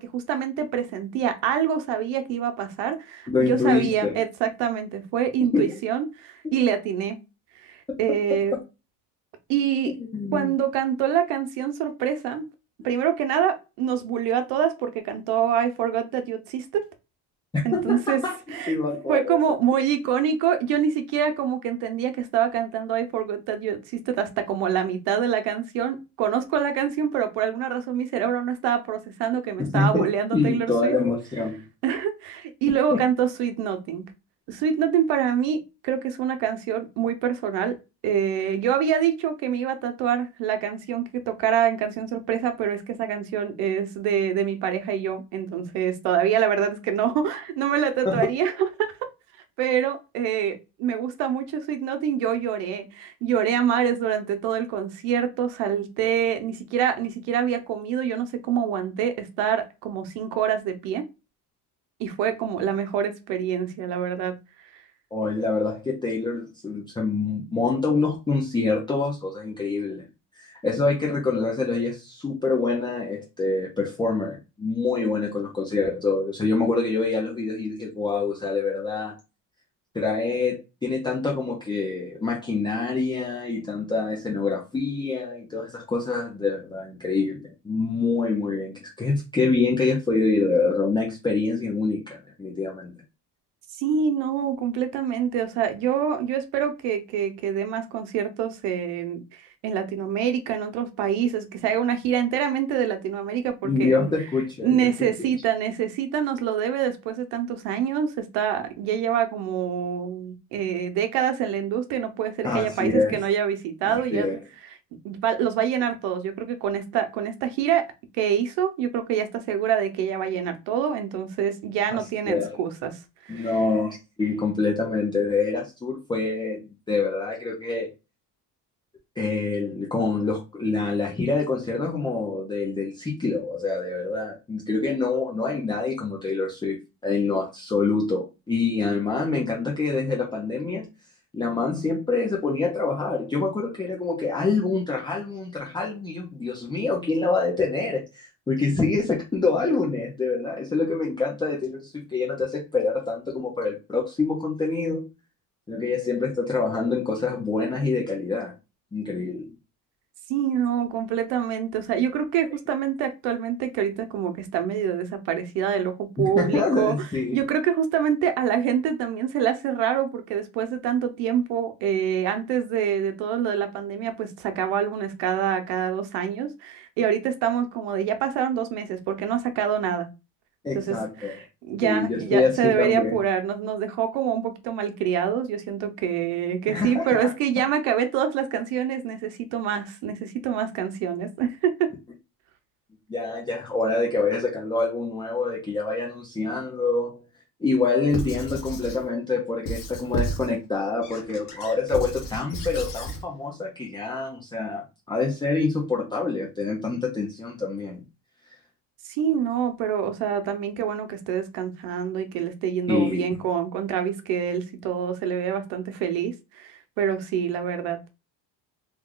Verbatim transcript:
que justamente presentía, algo sabía que iba a pasar. Lo Yo sabía, intuiste. exactamente, fue intuición y le atiné. Eh, y cuando cantó la canción sorpresa, primero que nada, nos bullió a todas porque cantó I Forgot That You Existed. Entonces Sí, me fue acuerdo, como sí. muy icónico. Yo ni siquiera como que entendía que estaba cantando I Forgot That You Existed hasta como la mitad de la canción. Conozco la canción, pero por alguna razón mi cerebro no estaba procesando que me estaba bulleando Y Taylor toda la Swift. emoción. Y luego cantó Sweet Nothing. Sweet Nothing para mí creo que es una canción muy personal. Eh, yo había dicho que me iba a tatuar la canción que tocara en Canción Sorpresa, pero es que esa canción es de, de mi pareja y yo, entonces todavía la verdad es que no, no me la tatuaría. Pero eh, me gusta mucho Sweet Nothing. Yo lloré, lloré a mares durante todo el concierto, salté, ni siquiera, ni siquiera había comido, yo no sé cómo aguanté estar como cinco horas de pie y fue como la mejor experiencia, la verdad. Hoy la verdad es que Taylor se, se monta unos conciertos, cosas increíbles. Eso hay que reconocérselo, ella es súper buena este, performer, muy buena con los conciertos. O sea, yo me acuerdo que yo veía los videos y decía, wow, o sea, de verdad, trae, tiene tanto como que maquinaria y tanta escenografía y todas esas cosas, de verdad, increíble. Muy, muy bien. Qué, qué, qué bien que hayas podido ir, de verdad, una experiencia única, definitivamente. Sí, no, completamente. O sea, yo, yo espero que, que, que dé más conciertos en, en Latinoamérica, en otros países, que se haga una gira enteramente de Latinoamérica, porque Dios te escuche, Dios te escuche. necesita, necesita, nos lo debe después de tantos años. Está, ya lleva como eh, décadas en la industria y no puede ser que haya Así países que no es, haya visitado y así ya es. va- los va a llenar todos. Yo creo que con esta, con esta gira que hizo, yo creo que ya está segura de que ella va a llenar todo, entonces ya no Así tiene es. excusas. No, sí, completamente. De Eras Tour fue, de verdad, creo que el- con los, la, la gira de conciertos como del, del ciclo, o sea, de verdad, creo que no, no hay nadie como Taylor Swift en lo absoluto. Y además me encanta que desde la pandemia la man siempre se ponía a trabajar. Yo me acuerdo que era como que álbum tras álbum tras álbum y yo, Dios mío, ¿quién la va a detener? Porque sigue sacando álbumes, de verdad. Eso es lo que me encanta de Taylor Swift, que ella no te hace esperar tanto como para el próximo contenido, sino que ella siempre está trabajando en cosas buenas y de calidad. Increíble. Sí, no, completamente. O sea, yo creo que justamente actualmente que ahorita como que está medio desaparecida del ojo público, yo Sí, creo que justamente a la gente también se le hace raro porque después de tanto tiempo, eh, antes de, de todo lo de la pandemia, pues sacaba álbumes cada, cada dos años y ahorita estamos como de ya pasaron dos meses, ¿porque no ha sacado nada? Entonces, exacto. Sí, ya, yo estoy ya se así debería también. apurar. Nos, nos dejó como un poquito malcriados. Yo siento que, que sí, pero es que ya me acabé todas las canciones. Necesito más, necesito más canciones. Ya, ya es hora de que vaya sacando algo nuevo, de que ya vaya anunciando. Igual entiendo completamente por qué está como desconectada, porque ahora se ha vuelto tan, pero tan famosa que ya, o sea, ha de ser insoportable tener tanta atención también. Sí, no, pero, o sea, también qué bueno que esté descansando y que le esté yendo bien Y con, con Travis Kelce y todo. Se le ve bastante feliz, pero sí, la verdad.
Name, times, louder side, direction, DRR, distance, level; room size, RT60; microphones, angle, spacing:
voice 1, 0.0-7.2 7.6-8.6 9.5-9.9 10.3-12.4 12.8-16.9 17.6-18.2 18.5-18.7 19.1-30.9 31.8-34.1 34.5-35.6 35.8-37.7 38.0-48.9 49.6-61.0 62.0-64.3 93.8-99.2 99.6-104.1 104.6-114.3 115.0-117.9 118.2-123.6 160.3-166.9 167.3-180.1 180.7-191.9 209.1-218.0, right 9 dB, 75° right, 7 dB, 0.9 m, -25 dB
voice 2, 3.3-4.2 5.5-5.7 9.9-10.5 17.5-18.4 18.7-19.4 29.6-31.6 32.9-33.0 48.1-48.3 65.1-70.1 70.3-79.1 79.9-80.6 80.8-92.9 103.6-105.1 112.4-113.2 113.9-114.4 121.9-122.6 123.3-126.6 126.9-127.9 129.2-136.8 137.0-140.9 141.3-155.0 155.7-158.5 158.9-159.5 166.4-167.4 180.6-181.3 181.8-183.2 186.7-187.3 193.1-197.2 197.6-208.0 212.9-213.2, left 4 dB, 10° left, -3 dB, 0.6 m, -26 dB
Squeak / Writing, 198.1-199.0 199.7-200.5 201.0-203.2, right 1 dB, 50° left, 1.2 m, -32 dB
3.1 x 2.3 x 3.7 m, 0.27 s
cardioid pair, 150°, 41 cm